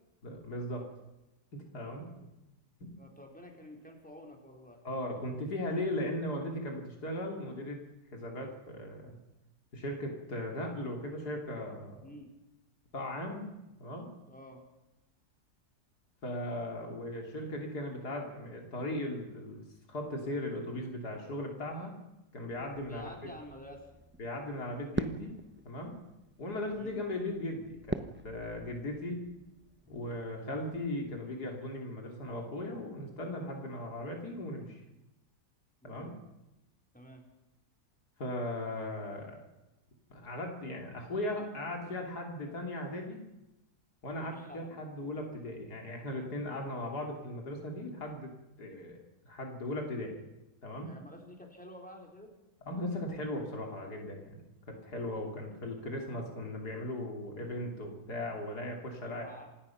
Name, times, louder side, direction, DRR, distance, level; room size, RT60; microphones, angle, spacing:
voice 1, 0.2-0.9 1.5-2.3 2.8-2.9 4.8-7.8 8.1-9.2 9.7-12.1 12.9-13.5 13.8-14.1 16.2-19.6 19.9-21.9 22.3-23.1 24.2-25.3 25.7-26.0 26.4-28.0 28.2-29.2 29.9-34.8 35.8-36.2 38.2-39.4 40.1-43.2 44.0-48.3 48.6-49.0 49.2-50.1 50.6-50.9 52.7-54.4 54.8-59.2, left 1 dB, 80° left, 1 dB, 3.6 m, -38 dB
voice 2, 3.0-4.8 12.0-12.3 14.3-14.6 22.9-23.9 26.7-27.0 35.8-36.1 36.9-37.2 44.2-44.7 50.8-52.3 59.0-59.5, equal, 5° left, 1 dB, 4.0 m, -50 dB
sound 1, 22.5-31.2, right 2 dB, 15° right, 0.4 m, -44 dB
26.5 x 18.0 x 5.9 m, 0.97 s
omnidirectional pair, 1.7 m